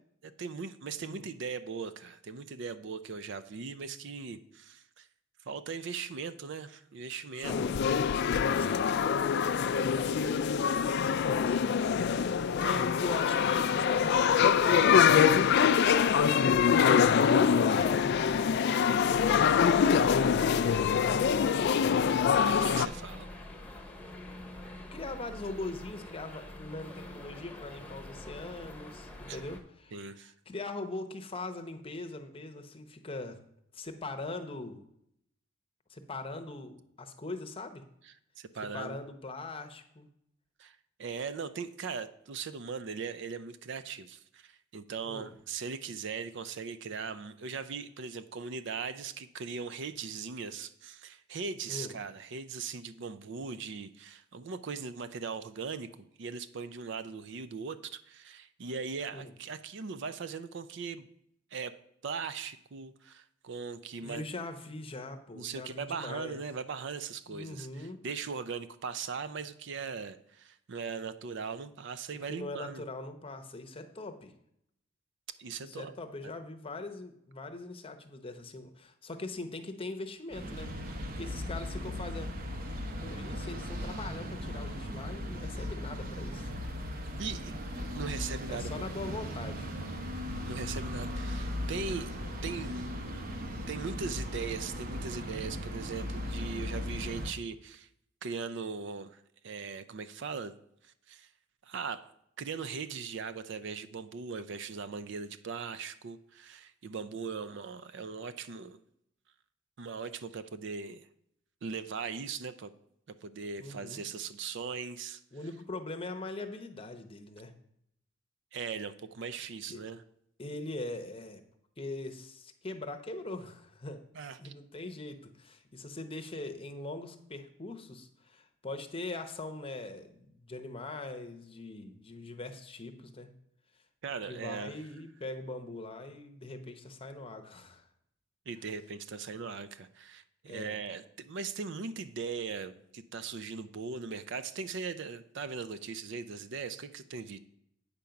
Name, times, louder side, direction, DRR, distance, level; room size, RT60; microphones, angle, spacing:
voice 1, 0.2-5.1 5.5-7.5 8.3-9.1 12.6-12.9 22.4-23.3 29.3-29.4 29.9-30.3 38.4-39.0 40.6-55.9 56.2-61.1 61.5-61.7 62.0-64.2 65.3-72.8 75.4-75.9 76.2-76.3 87.2-87.5 87.9-88.9 90.4-92.1 92.4-92.9 93.7-97.9 98.2-100.5 100.8-101.3 101.6-102.1 102.4-108.8 109.8-111.1 111.6-112.7 113.2-115.2 118.5-120.0 124.1-124.5 134.0-134.7 138.5-147.4, right 5 dB, 65° right, 13 dB, 0.5 m, -39 dB
sound 1, 7.4-22.9, left 7 dB, 55° left, 0.3 m, -24 dB
voice 2, 7.4-7.8 8.2-11.7 12.1-15.2 16.6-19.5 19.8-21.7 24.9-30.0 30.5-33.4 33.7-34.8 35.9-37.8 38.7-40.1 45.0-45.3 51.7-52.0 59.1-59.3 64.0-66.4 67.3-68.0 72.3-74.3 75.6-80.7 81.1-82.3 83.0-86.5 88.5-89.7 113.6-114.0 115.3-117.5 119.7-119.8 120.4-121.4 121.8-124.0 124.4-133.3 134.3-137.9 140.5-140.8, left 2 dB, 30° left, 7 dB, 0.7 m, -41 dB
sound 2, 19.1-29.6, left 1 dB, 10° left, 0.9 m, -45 dB
sound 3, 80.3-97.3, left 1 dB, 50° right, 0.9 m, -37 dB
8.3 x 5.2 x 5.8 m, 0.74 s
head